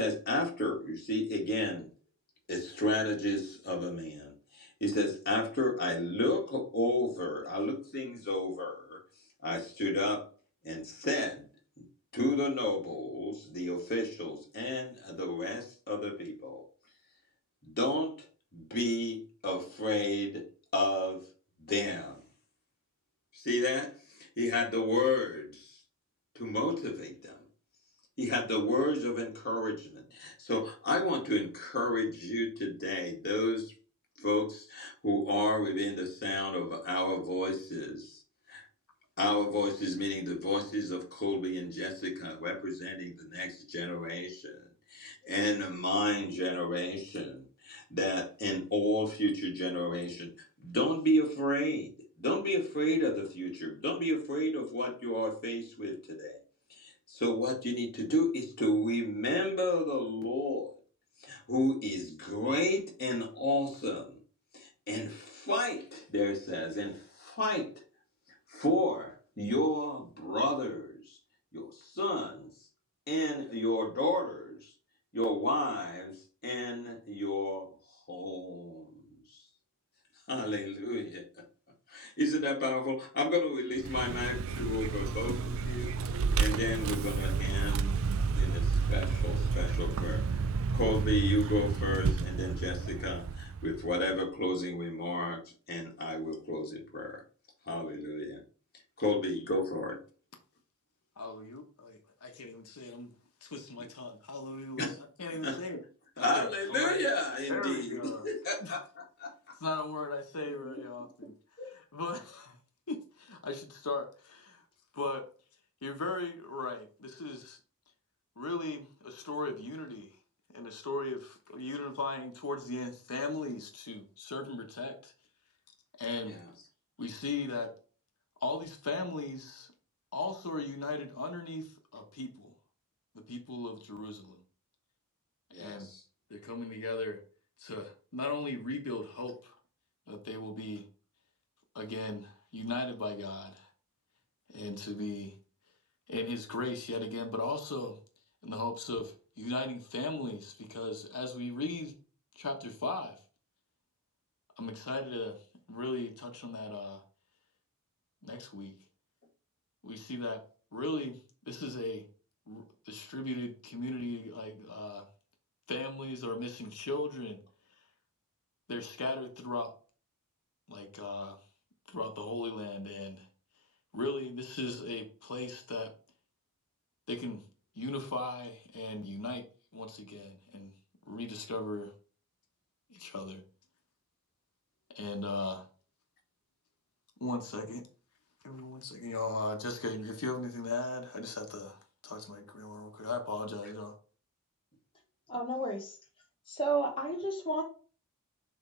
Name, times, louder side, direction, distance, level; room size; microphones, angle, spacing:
voice 1, 0.0-1.9 2.5-9.0 9.4-10.2 10.6-11.5 12.1-16.6 17.6-18.2 18.5-20.4 20.7-21.2 21.6-22.2 23.3-23.9 24.2-25.8 26.3-27.4 28.2-33.7 34.2-38.2 38.5-38.7 39.2-44.6 44.9-50.3 50.6-51.9 52.2-56.4 56.8-60.7 61.2-64.2 64.5-67.7 68.5-71.0 71.5-72.5 73.1-74.7 75.1-76.2 76.4-77.7 78.1-79.0 80.3-81.2 81.9-85.9 86.3-87.9 88.3-90.2 90.7-95.4 95.7-97.2 97.7-98.4 99.0-100.0 104.8-104.9 105.4-105.6 106.2-108.0 108.2-108.8 109.2-109.3 126.3-126.4 135.5-136.0, left 1 dB, 45° left, 2.2 m, -32 dB
Vehicle, 83.8-94.1, right 5 dB, 65° right, 0.4 m, -31 dB
voice 2, 101.2-103.1 103.4-105.8 106.2-106.9 107.5-108.2 108.6-108.7 109.6-111.3 111.9-112.6 112.9-114.6 114.9-115.2 115.8-117.6 118.4-120.1 120.5-125.1 126.0-126.4 127.0-127.7 128.4-129.7 130.1-132.5 133.3-134.4 135.5-135.9 136.3-137.2 137.6-139.5 140.1-140.9 141.7-143.7 144.5-145.3 146.1-148.0 148.4-151.9 152.4-153.2 154.6-155.4 155.7-157.0 158.2-158.7 159.8-160.4 160.7-161.2 161.5-162.1 162.5-165.1 165.7-167.4 168.7-169.7 170.7-171.4 171.9-173.3 173.9-175.9 177.1-177.4 177.8-179.4 179.7-180.7 181.1-181.9 182.9-183.4 184.9-185.7 187.2-187.9 188.4-193.9, left 2 dB, 90° left, 1.1 m, -37 dB
voice 3, 110.4-111.1 111.6-111.7 195.3-196.0 196.5-197.6, right 2 dB, 25° left, 1.1 m, -33 dB
7.0 x 3.3 x 4.5 m
head